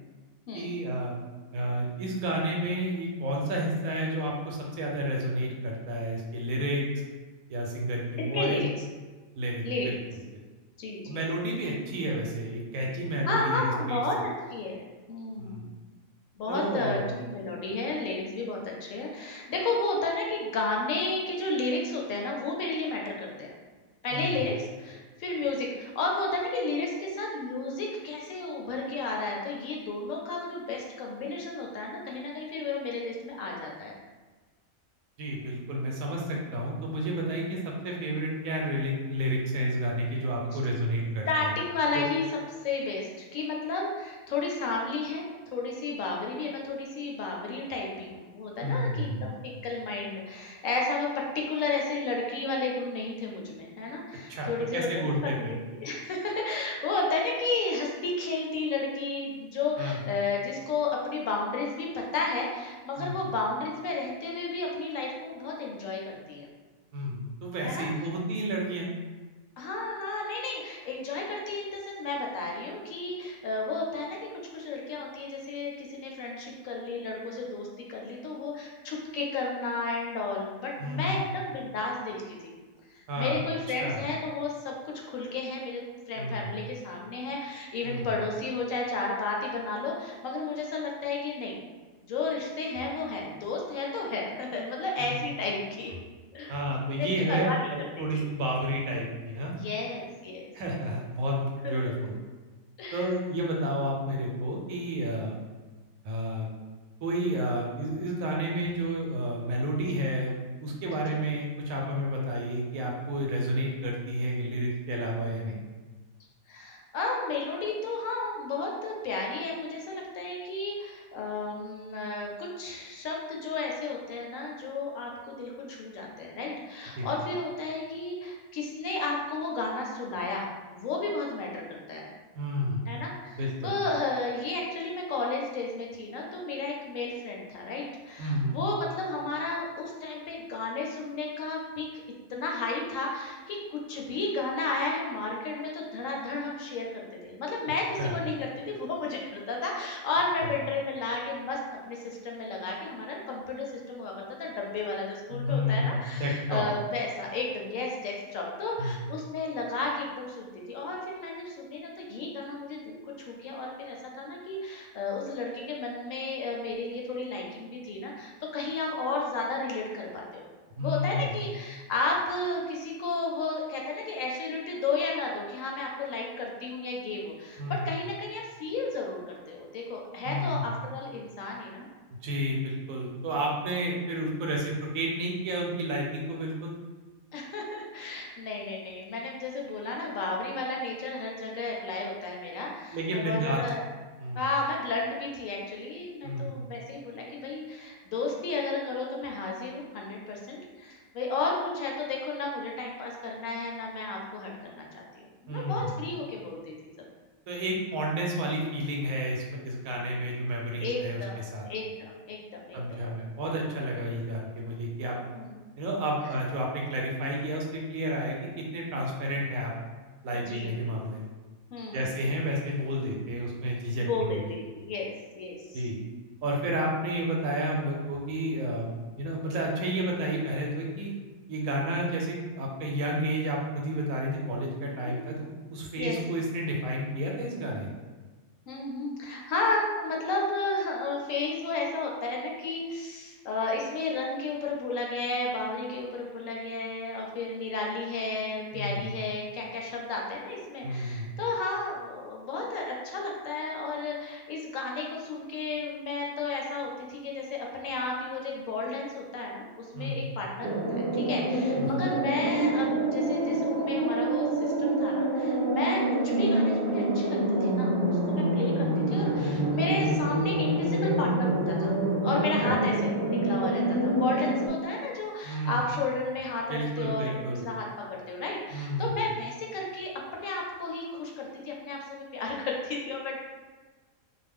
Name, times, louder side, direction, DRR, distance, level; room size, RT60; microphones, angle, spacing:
voice 1, 0.5-1.2 1.5-6.8 7.5-8.6 9.4-10.0 11.1-14.0 15.4-15.6 16.5-17.1 24.1-24.4 35.2-41.5 41.9-42.0 48.6-49.3 54.3-55.5 59.8-60.0 63.0-63.2 66.9-68.9 80.8-81.2 83.1-83.4 83.8-84.0 86.2-86.5 87.8-88.1 95.0-95.2 96.5-99.6 100.5-102.2 102.9-105.4 106.0-106.5 107.0-110.4 110.6-115.6 127.0-127.1 132.3-132.9 133.4-133.7 138.2-138.6 148.0-148.2 150.4-150.5 155.3-155.9 156.2-156.6 158.8-159.0 170.8-171.3 177.6-177.9 180.2-180.7 182.2-186.7 192.9-193.6 194.2-194.4 196.2-196.5 205.5-205.9 207.5-211.7 212.7-215.2 215.8-219.7 220.2-221.3 221.9-224.5 225.7-226.0 226.4-231.1 231.5-237.9 248.7-249.1 250.8-251.3 259.9-260.3 261.8-262.1 272.6-272.7 275.4-275.8 276.7-277.6 278.7-279.1, equal, 80° right, -1 dB, 1.0 m, -31 dB
voice 2, 8.3-8.7 9.6-9.9 10.8-11.2 13.2-14.8 15.1-15.7 16.4-23.5 24.0-34.0 40.5-40.6 41.3-42.2 42.6-49.4 49.6-66.5 67.6-67.9 69.6-74.2 74.5-82.5 82.9-91.6 92.0-95.9 96.3-96.5 97.0-97.6 98.0-98.3 99.6-100.5 101.6-101.8 102.8-103.1 110.9-111.0 116.5-132.1 132.9-141.9 142.3-151.6 151.9-163.0 163.3-170.4 170.8-181.9 187.3-193.8 194.3-207.1 210.1-210.2 210.8-213.0 215.3-215.7 220.3-221.0 221.7-222.3 224.0-225.8 235.1-235.2 236.0-236.2 238.7-271.9 272.2-283.4, left 3 dB, 75° left, -1 dB, 0.9 m, -33 dB
sound 1, 260.6-274.7, right 1 dB, 65° right, 0.7 m, -27 dB
2.4 x 2.1 x 3.4 m, 1.3 s
omnidirectional pair, 1.4 m